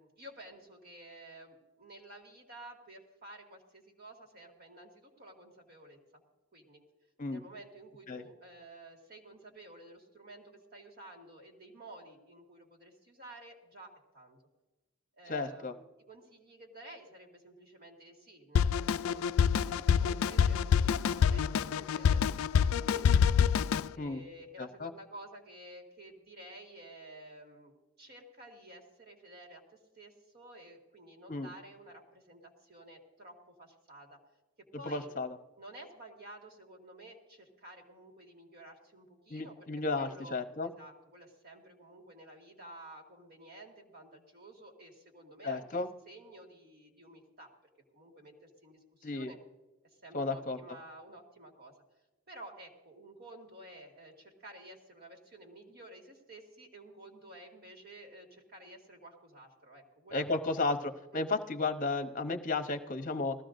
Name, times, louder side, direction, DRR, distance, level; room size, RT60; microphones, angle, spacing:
voice 1, 0.0-6.2 6.5-6.8 7.3-14.4 15.2-23.2 23.9-34.2 34.8-35.1 35.6-39.6 40.0-40.4 40.6-47.5 47.9-49.4 49.8-51.7 52.3-60.4 61.1-61.4, right 1 dB, 50° right, 1 dB, 2.2 m, -52 dB
voice 2, 15.3-15.7 24.0-24.2 24.6-24.9 31.3-31.5 34.9-35.3 39.3-40.7 45.4-45.9 49.0-49.3 50.1-50.6 60.1-63.4, left 3 dB, 40° left, 8 dB, 0.8 m, -33 dB
Drum kit, 18.6-23.9, left 7 dB, 85° left, 0.3 m, -26 dB
19.0 x 15.0 x 2.6 m, 1.1 s
head